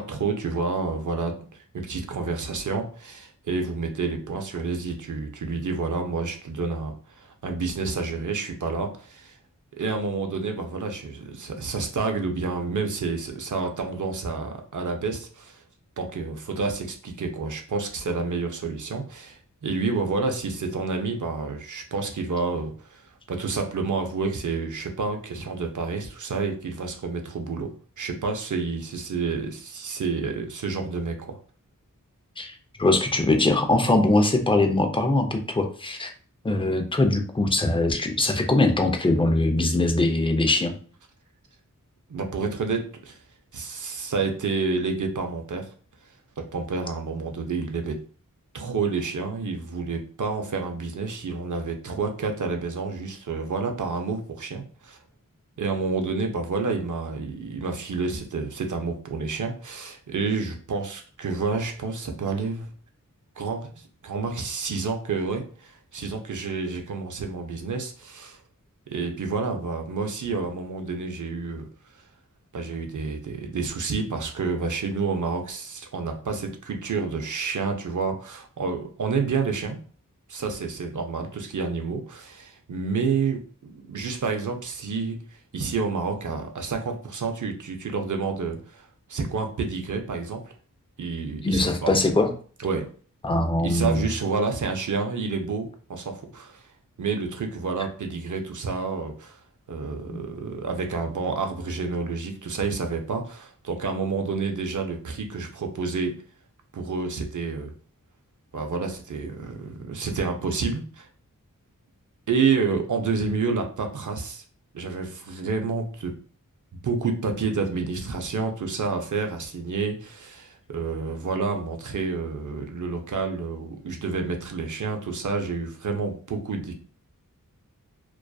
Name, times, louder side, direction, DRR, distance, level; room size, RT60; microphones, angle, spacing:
voice 1, 0.0-9.4 9.8-15.6 16.0-23.0 23.3-31.4 42.1-43.2 43.5-45.7 46.4-48.0 48.5-55.0 55.6-62.7 63.4-68.4 68.9-71.7 72.5-79.8 80.3-85.2 85.5-90.4 91.0-91.9 92.6-92.9 93.6-96.6 97.0-99.4 99.7-106.2 106.7-107.7 108.5-111.1 112.3-114.4 114.7-116.2 116.8-126.7, right 4 dB, 60° right, 4 dB, 0.5 m, -29 dB
voice 2, 32.4-36.1 36.4-40.7 91.4-92.3 93.2-94.1 100.1-100.2, left 2 dB, 15° left, 5 dB, 0.4 m, -22 dB
2.4 x 2.3 x 2.3 m, 0.42 s
wide cardioid pair, 45°, 34 cm